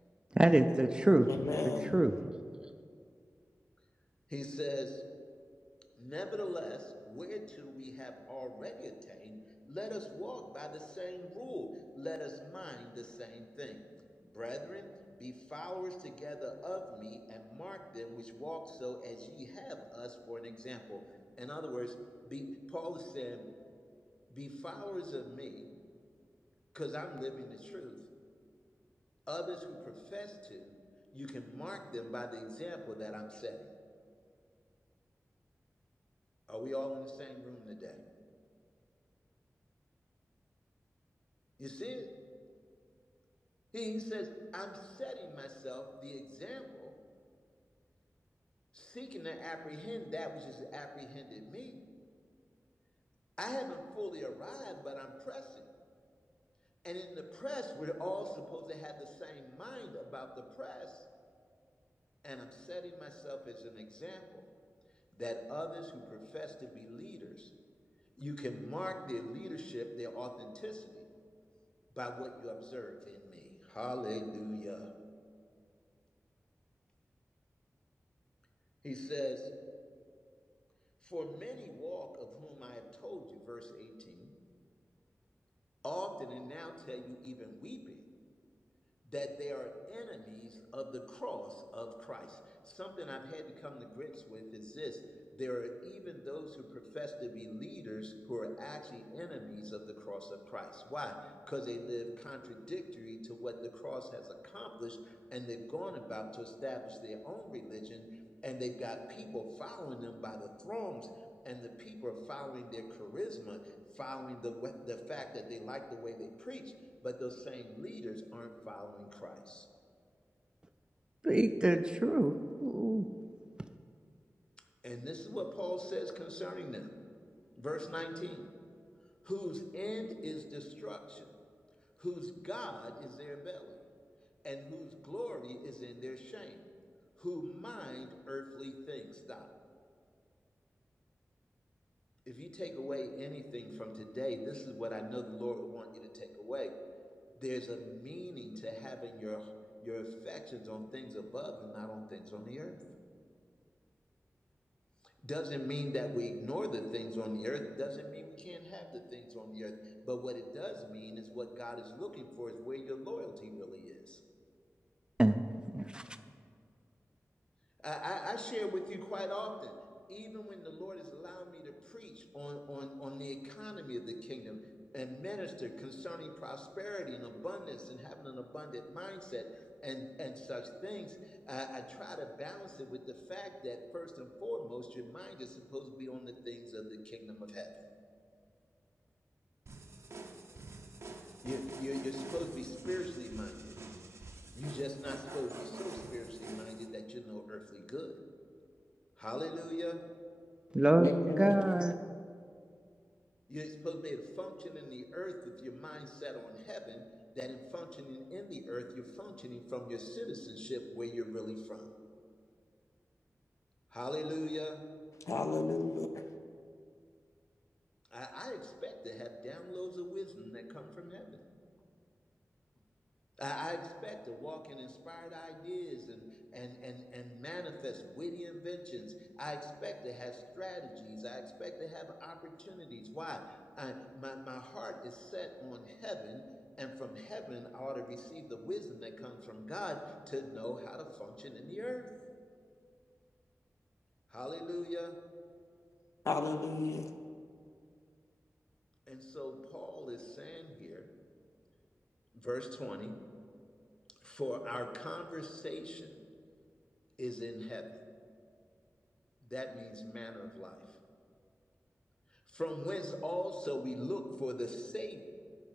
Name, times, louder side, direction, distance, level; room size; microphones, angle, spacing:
voice 1, 0.3-1.3 1.8-2.3 121.2-122.3 122.6-123.1 165.2-165.4 165.7-166.0 200.7-201.1 201.4-201.9, right 1 dB, 15° right, 0.3 m, -27 dB
voice 2, 1.2-2.0 201.0-201.7 215.3-216.1 246.2-247.1, left 3 dB, 65° left, 0.5 m, -34 dB
voice 3, 4.3-5.0 6.0-9.4 9.6-13.8 14.2-21.0 21.4-21.9 22.2-23.4 24.3-25.7 26.7-28.0 29.3-30.7 31.1-33.7 36.5-38.0 41.6-42.1 43.7-46.9 48.7-51.8 53.4-55.7 56.8-61.0 62.2-64.4 65.1-67.5 68.2-71.0 72.0-74.9 78.8-79.5 81.0-84.3 85.8-88.0 89.0-95.0 95.3-111.1 111.4-116.7 117.0-119.7 124.8-126.9 127.6-128.5 129.2-131.3 132.0-133.8 134.4-136.6 137.2-139.5 142.3-146.7 147.3-149.5 149.8-152.8 155.2-164.2 167.8-169.7 170.1-174.6 174.9-187.7 191.4-193.7 194.5-198.2 199.2-200.0 203.5-207.0 207.3-211.9 213.9-214.8 218.1-221.4 223.4-236.4 236.8-242.1 244.3-245.2 249.1-251.0 252.3-253.1 254.2-256.2 257.2-257.8 259.4-261.0 262.3-265.2, left 1 dB, 15° left, 0.8 m, -43 dB
sound 1, 189.7-196.9, right 2 dB, 55° right, 0.7 m, -48 dB
11.0 x 4.6 x 6.8 m
wide cardioid pair, 80°, 6 cm